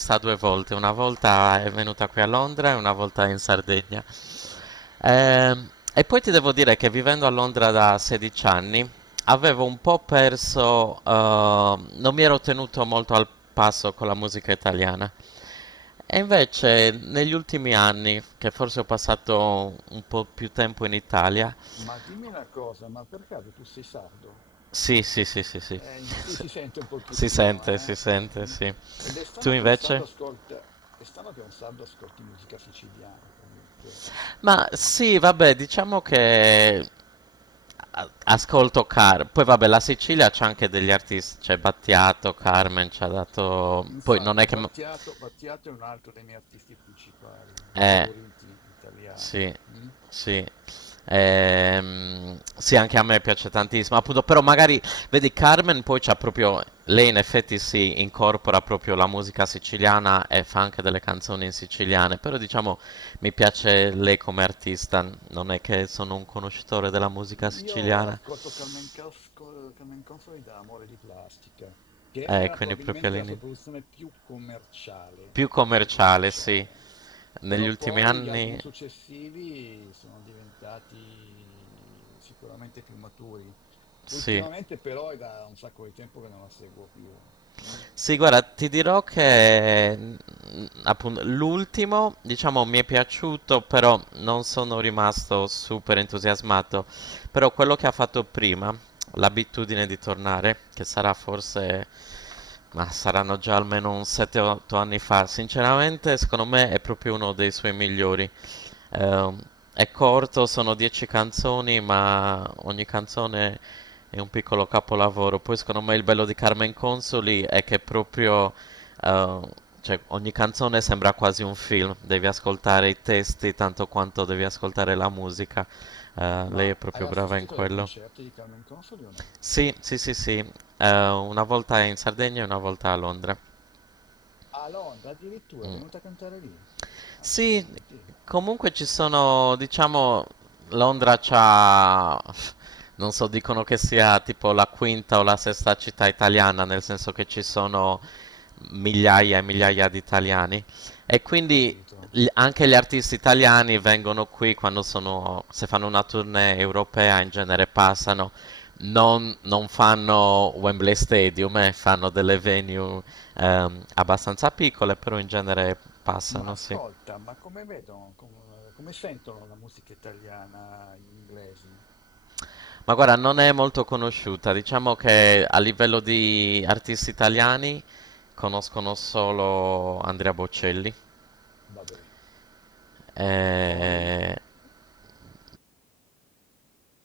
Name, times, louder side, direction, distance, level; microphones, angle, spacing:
voice 1, 0.0-13.3 13.6-21.9 24.7-25.8 26.0-26.4 27.1-29.2 29.4-30.0 33.9-36.9 37.9-44.7 47.7-48.1 49.2-49.5 50.1-68.1 72.3-72.5 73.0-73.2 75.4-76.6 77.1-78.5 84.1-84.4 87.6-90.2 90.4-98.8 99.1-109.4 109.8-119.5 119.8-126.7 127.2-127.9 129.4-130.5 130.8-133.4 135.6-135.8 136.9-137.6 138.3-140.3 140.7-151.7 152.1-165.8 166.1-166.5 172.4-180.9 183.2-184.4, right 5 dB, 25° right, 0.9 m, -22 dB
voice 2, 21.8-24.4 25.8-27.9 28.4-28.6 29.0-30.7 31.0-34.0 34.5-34.6 43.9-49.9 67.4-71.8 72.1-75.3 75.9-76.8 77.5-83.5 84.1-87.3 87.6-87.9 126.2-129.3 134.5-136.6 137.2-138.0 151.3-152.1 166.3-171.8 181.7-182.1 183.7-184.1, left 7 dB, 35° left, 1.4 m, -41 dB
cardioid pair, 110°, 17 cm